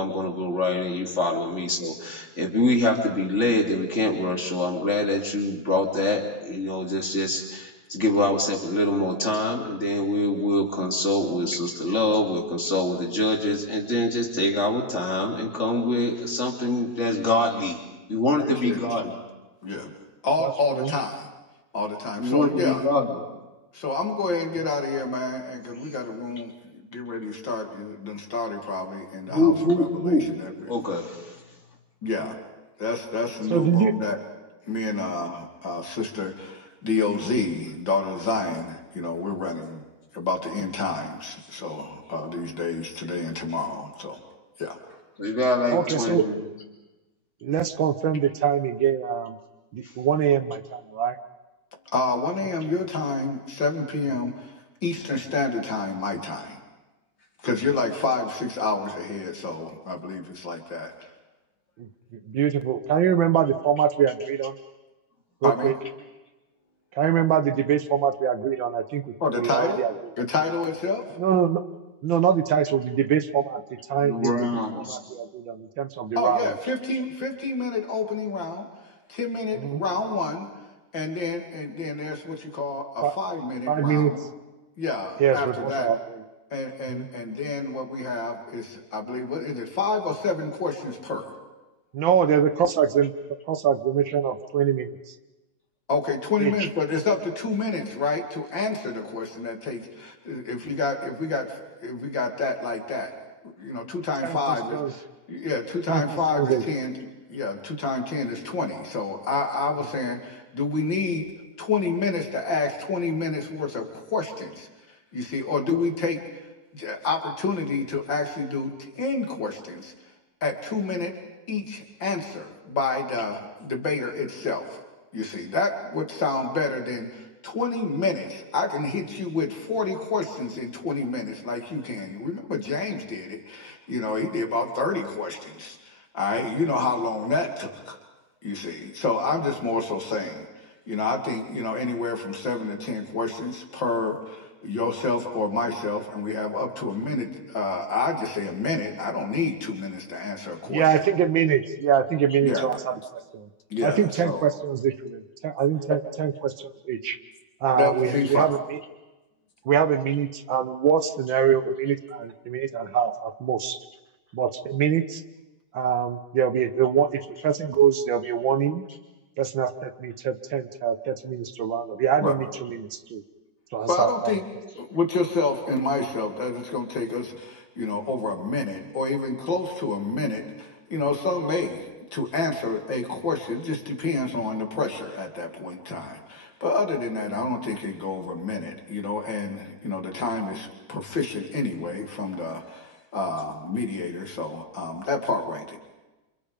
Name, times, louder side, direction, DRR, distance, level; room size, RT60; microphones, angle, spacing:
voice 1, 0.0-17.8 18.1-19.2 22.2-23.2 29.3-30.4 30.7-31.4 45.2-46.4 73.9-75.0, left 2 dB, 35° left, 0 dB, 3.5 m, -25 dB
voice 2, 18.4-18.9 19.6-19.9 20.2-21.3 21.7-22.8 23.7-30.7 32.0-32.4 32.8-34.2 34.6-39.8 40.1-44.2 44.6-44.8 51.9-54.5 54.8-56.6 57.4-61.1 65.4-65.7 69.2-69.8 70.2-71.1 76.2-78.7 79.1-80.5 80.9-84.2 84.8-85.9 86.5-91.3 95.9-103.1 103.4-111.3 111.6-116.2 116.7-119.9 120.4-121.1 121.5-124.8 125.1-138.0 138.4-150.9 152.4-152.7 153.7-154.4 157.8-158.5 172.2-172.4 173.9-174.5 174.8-195.8, left 3 dB, 75° left, 3 dB, 3.2 m, -28 dB
voice 3, 20.4-20.9 33.5-33.9 45.7-46.2 47.4-49.4 49.7-51.2 61.8-61.9 62.2-64.5 65.4-65.7 67.0-69.0 69.4-69.9 71.2-71.6 72.0-73.6 73.9-74.5 74.9-76.5 79.6-79.8 83.0-83.2 83.7-84.1 85.2-86.0 86.9-87.1 91.9-93.1 93.5-95.0 96.4-96.5 104.2-104.4 104.7-104.9 105.9-106.6 150.7-153.5 153.8-157.2 157.6-158.8 159.7-163.8 164.3-165.2 165.7-168.8 169.4-173.2 173.7-174.3, right 9 dB, 80° right, 11 dB, 1.8 m, -24 dB
29.0 x 27.0 x 5.2 m, 1.1 s
omnidirectional pair, 2.1 m